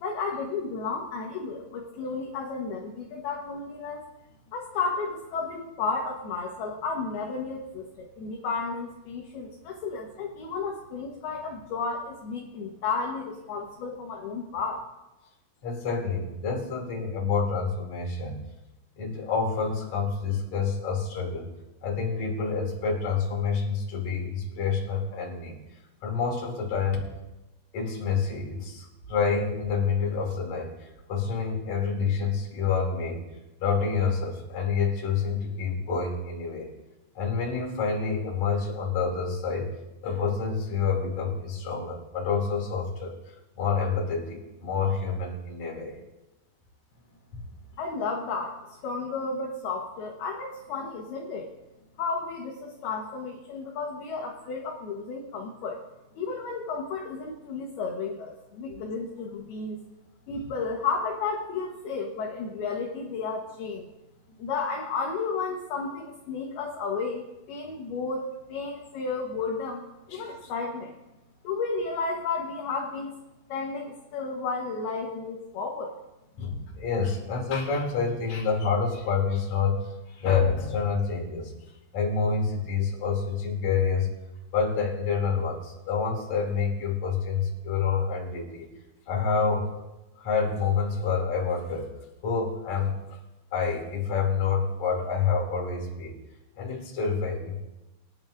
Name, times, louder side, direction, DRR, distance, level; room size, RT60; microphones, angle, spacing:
voice 1, 0.0-4.1 4.5-14.8 47.8-51.5 52.0-55.8 56.1-59.8 60.3-63.9 64.4-70.9 71.4-73.1 73.5-75.9, left 4 dB, 65° left, -1 dB, 2.7 m, -32 dB
voice 2, 15.6-18.5 19.0-21.5 21.8-25.6 26.0-27.0 27.7-30.7 31.1-33.3 33.6-36.7 37.1-39.7 40.0-43.2 43.6-46.0 58.7-58.9 60.3-60.4 70.1-70.3 76.4-79.7 80.2-81.5 81.9-84.1 84.5-88.7 89.1-89.7 90.2-91.9 92.2-92.9 93.5-96.2 96.6-97.6, left 5 dB, 45° left, -1 dB, 3.3 m, -28 dB
23.0 x 10.5 x 2.6 m, 0.99 s
omnidirectional pair, 5.7 m